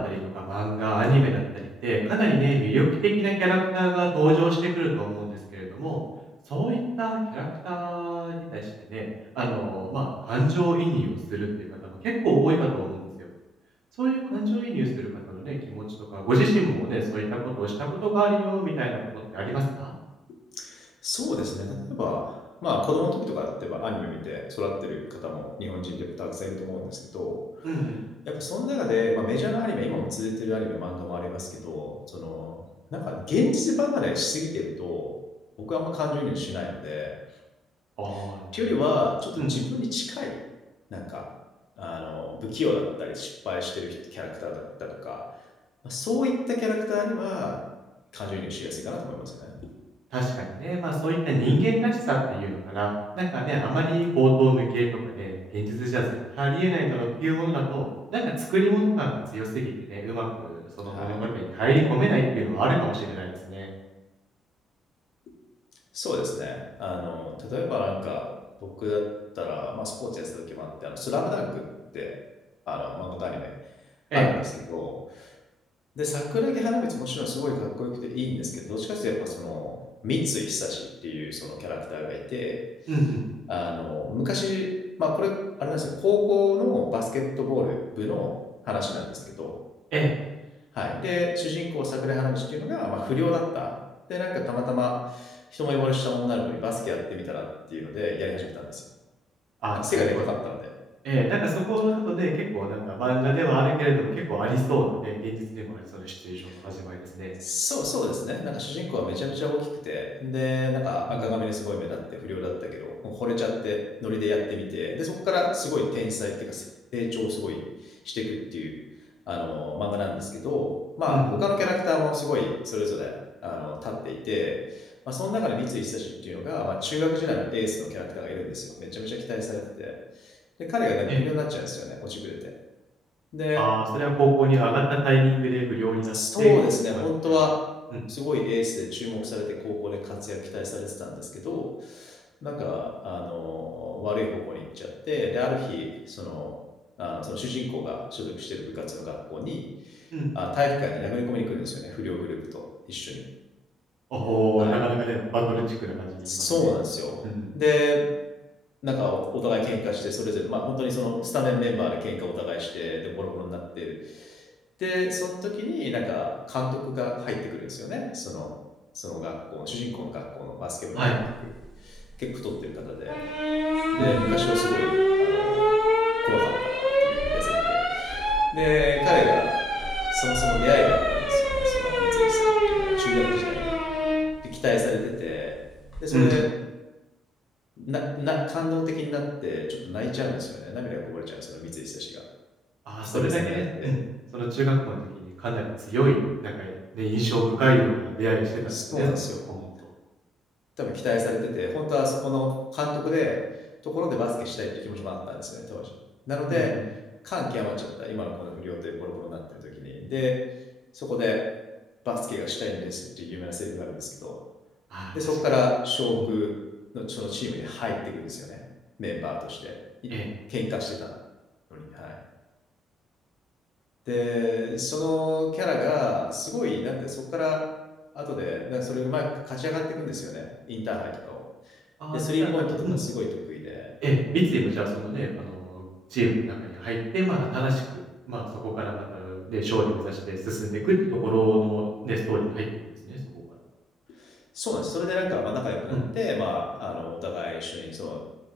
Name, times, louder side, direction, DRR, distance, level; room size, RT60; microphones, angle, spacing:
voice 1, 0.0-1.4 1.8-6.0 6.5-9.0 9.3-11.5 11.8-13.1 14.0-15.8 16.1-17.2 17.6-17.7 18.0-19.0 19.3-19.9 27.6-28.0 38.0-38.4 39.4-39.6 50.1-52.9 53.1-63.7 74.1-74.3 82.9-83.2 89.9-90.1 99.6-100.0 101.0-107.3 111.1-111.3 121.1-121.4 131.1-131.2 133.6-136.5 137.0-137.1 137.9-138.0 150.1-150.3 154.1-156.7 157.2-157.5 170.9-171.2 174.0-174.3 186.1-186.3 192.9-194.0 194.3-199.1 199.5-199.6 206.5-206.8 214.9-215.1 216.1-216.2 220.1-220.3 232.0-232.9 234.0-235.8 236.1-238.0 238.3-238.5 238.7-242.6 243.0-243.2 245.9-246.0, right 1 dB, 85° right, -3 dB, 0.6 m, -25 dB
voice 2, 20.6-27.8 28.3-32.6 32.9-35.1 35.6-37.2 38.1-38.2 38.5-40.4 40.9-41.3 41.8-45.2 45.8-47.6 48.1-49.5 60.9-61.2 65.9-68.3 68.6-69.1 69.4-71.7 71.9-72.2 72.7-73.5 74.1-74.4 74.7-75.4 76.0-82.6 83.5-84.7 85.0-88.3 88.7-89.5 90.7-93.8 94.1-98.8 99.7-100.7 106.5-106.6 107.4-116.6 116.9-118.7 119.3-130.0 130.2-132.5 133.3-133.7 136.1-137.6 138.1-146.5 147.0-150.1 150.3-153.2 154.6-154.8 156.3-157.3 157.5-158.1 158.8-164.5 164.8-168.5 168.9-171.2 171.8-173.2 173.9-175.7 176.2-183.7 184.4-185.5 186.0-186.5 187.8-192.2 193.0-193.9 198.7-199.4 200.8-203.4 203.8-205.9 206.3-206.8 207.2-210.4 210.9-211.5 212.1-214.4 215.1-216.5 216.9-218.6 219.0-219.7 220.0-220.1 220.5-221.1 221.7-222.2 224.1-227.6 228.1-231.7 232.1-233.9 234.3-234.4 244.2-248.2, left 3 dB, 75° left, 0 dB, 0.5 m, -29 dB
sound 1, 173.1-184.3 185.9-186.3, left 1 dB, 35° left, 1.0 m, -24 dB
2.3 x 2.1 x 3.3 m, 1.1 s
cardioid pair, 90°, 0 cm